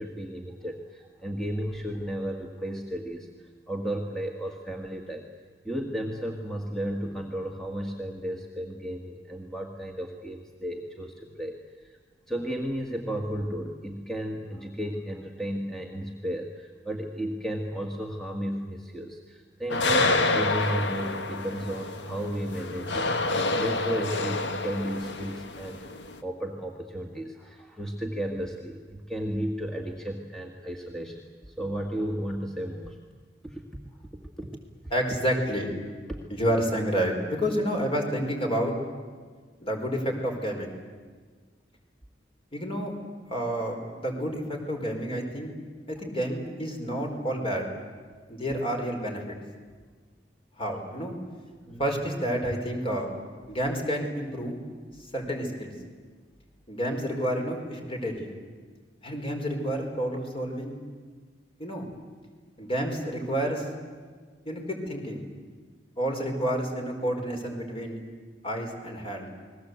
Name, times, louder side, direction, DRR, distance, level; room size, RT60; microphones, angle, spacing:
voice 1, 0.0-5.2 5.6-12.0 12.3-25.8 26.2-33.0 33.4-33.6 34.4-34.5 36.1-36.2 51.6-51.9 52.4-52.5, equal, 5° left, 1 dB, 1.7 m, -34 dB
sound 1, 19.7-26.2, left 2 dB, 85° left, 1.7 m, -28 dB
voice 2, 34.9-35.8 36.3-38.8 39.6-40.7 42.5-42.9 43.3-45.5 45.9-47.7 48.3-49.2 50.6-51.1 51.8-53.1 53.5-54.6 55.1-55.7 56.7-58.3 59.0-60.8 61.6-61.8 62.6-63.6 64.4-65.2 66.0-68.0 68.4-69.3, equal, 30° left, 2 dB, 4.7 m, -29 dB
29.0 x 21.0 x 8.2 m, 1.5 s
head